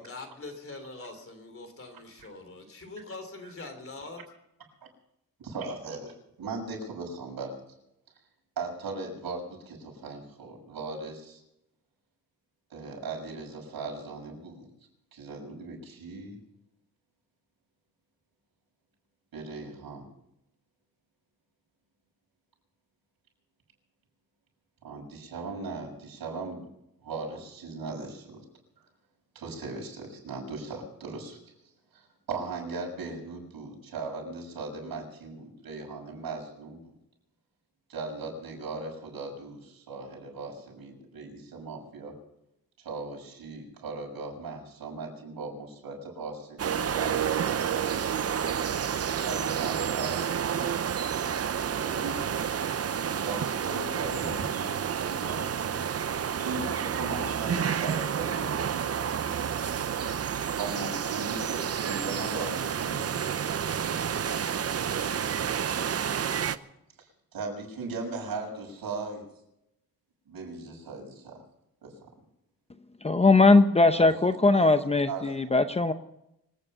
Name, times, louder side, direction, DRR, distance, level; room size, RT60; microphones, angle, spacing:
voice 1, 0.0-4.2, left 3 dB, 35° left, 7 dB, 3.4 m, -43 dB
voice 2, 5.4-7.6 8.6-11.4 12.7-14.7 15.1-16.4 19.3-20.1 24.8-26.7 27.0-28.4 28.8-28.9 29.3-31.4 31.9-36.9 37.9-42.2 42.8-47.8 49.2-50.6 51.7-52.3 53.1-55.8 56.4-58.5 60.6-63.1 67.0-69.3 70.3-71.4 71.8-71.9 74.0-74.7 75.1-75.3, right 3 dB, 80° right, -1 dB, 6.5 m, -38 dB
Woods ambience summer UK birds light wind through trees, 46.6-66.6, right 8 dB, 40° right, 0.7 m, -30 dB
voice 3, 73.0-75.9, left 3 dB, 15° left, 9 dB, 0.7 m, -20 dB
25.5 x 9.6 x 5.6 m, 0.84 s
wide cardioid pair, 125°, 36 cm